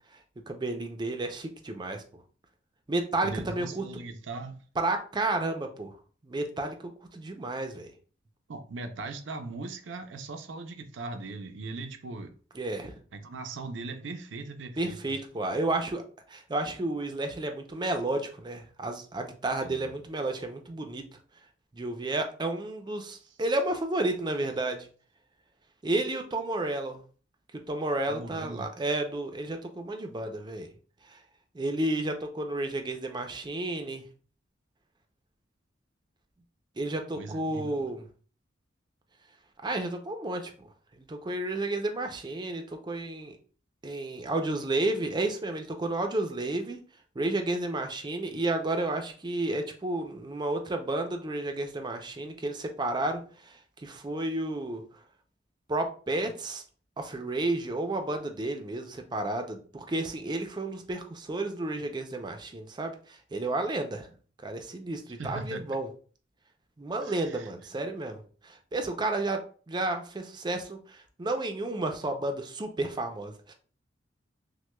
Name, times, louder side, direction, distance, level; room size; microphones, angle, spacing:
voice 1, 0.5-2.0 2.9-3.8 4.8-5.9 6.2-6.8 7.1-7.9 12.5-12.9 14.8-16.0 16.3-21.0 21.7-24.8 25.8-27.0 27.5-30.7 31.1-31.2 31.5-34.1 36.8-38.0 39.6-40.7 41.0-43.4 43.8-46.8 47.2-54.8 55.7-56.6 57.0-64.1 64.4-65.9 66.8-69.4 69.7-73.5, right 2 dB, 25° right, 0.5 m, -31 dB
voice 2, 3.2-4.6 8.5-12.3 13.1-15.0 19.6-19.9 28.1-28.7 37.1-37.8 65.2-65.6 67.0-67.5, right 3 dB, 70° right, 0.5 m, -39 dB
6.0 x 2.1 x 2.2 m
head